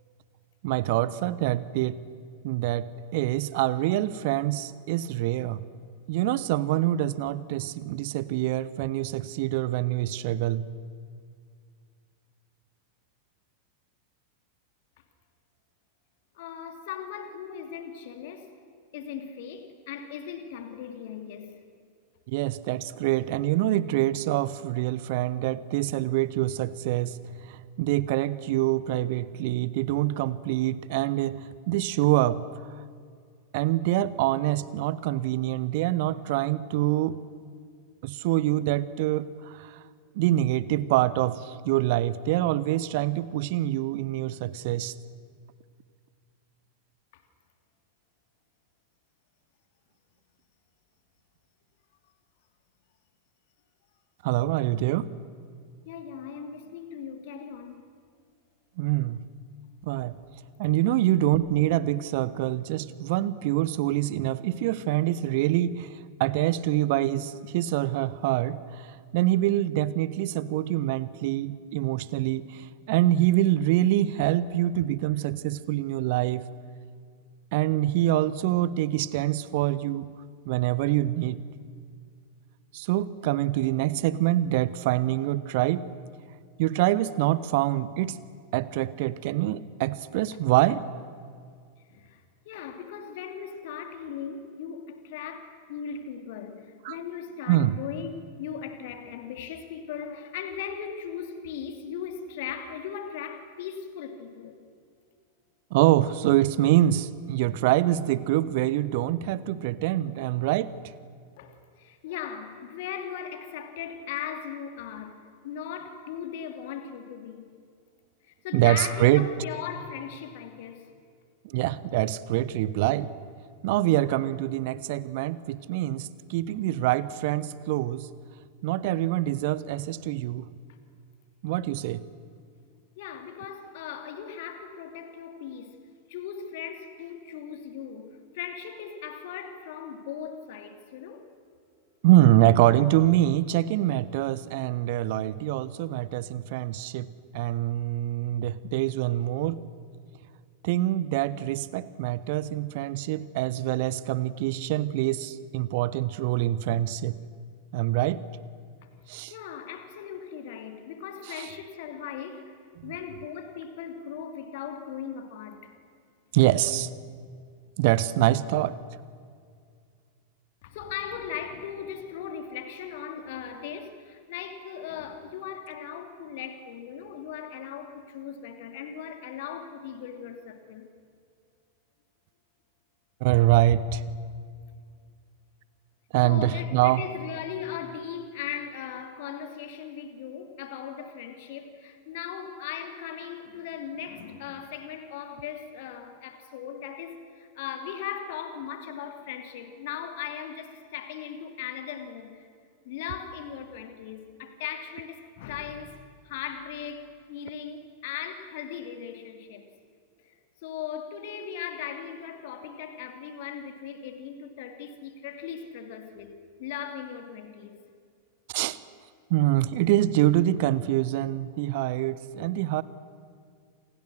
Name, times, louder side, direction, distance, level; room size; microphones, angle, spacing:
voice 1, 0.6-2.0 2.4-5.6 6.1-10.7 22.3-32.5 33.5-37.2 38.0-39.8 40.1-44.9 54.2-55.1 58.8-59.2 59.8-60.2 60.6-68.9 69.1-76.4 77.5-80.1 80.4-81.4 82.7-85.9 86.6-88.2 88.5-90.8 96.8-96.9 97.5-97.8 105.7-110.7 118.5-119.3 121.4-123.1 123.6-128.1 128.6-130.4 131.4-132.0 142.0-147.1 147.3-149.6 150.6-157.2 157.7-158.2 159.1-159.3 161.4-161.5 162.8-162.9 166.3-166.9 167.8-168.8 183.2-184.0 186.1-187.0 218.5-218.8 219.3-222.8, right 14 dB, 50° right, 1.0 m, -25 dB
voice 2, 16.3-18.6 18.9-21.6 47.1-47.2 55.8-58.0 91.9-104.6 111.4-117.5 118.3-120.9 133.0-135.8 136.1-141.3 159.3-165.7 170.6-180.9 186.2-202.5 202.8-206.0 206.2-209.7 210.2-210.3 210.6-217.8, left 8 dB, 50° left, 2.7 m, -38 dB
29.5 x 27.5 x 6.4 m
figure-of-eight pair, 90°, 0 cm